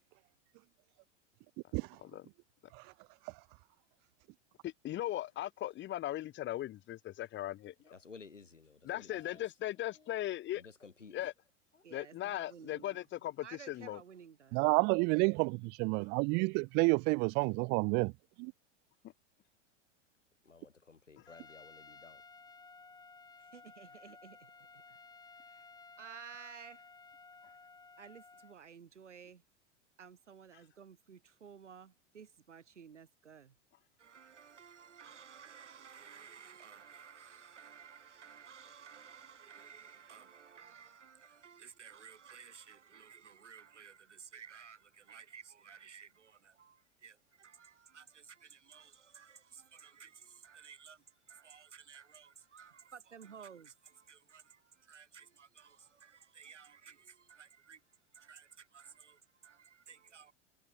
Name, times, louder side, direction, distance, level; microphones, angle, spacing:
voice 1, 4.6-7.7 8.8-10.6 11.1-11.3 11.9-14.0, left 14 dB, 30° left, 2.8 m, -38 dB
voice 2, 7.8-9.4 10.6-11.2 20.5-22.2, left 4 dB, 85° left, 1.8 m, -55 dB
voice 3, 11.8-14.6 23.4-24.8 25.5-25.6 26.0-26.8 28.0-29.4 30.0-33.6 34.0-60.3, right 7 dB, 75° right, 4.7 m, -55 dB
voice 4, 14.5-15.5 15.8-18.1 18.4-18.5, right 32 dB, 30° right, 0.5 m, -29 dB
Trumpet, 21.3-28.6, left 4 dB, 10° left, 3.6 m, -56 dB
figure-of-eight pair, 90°, 36 cm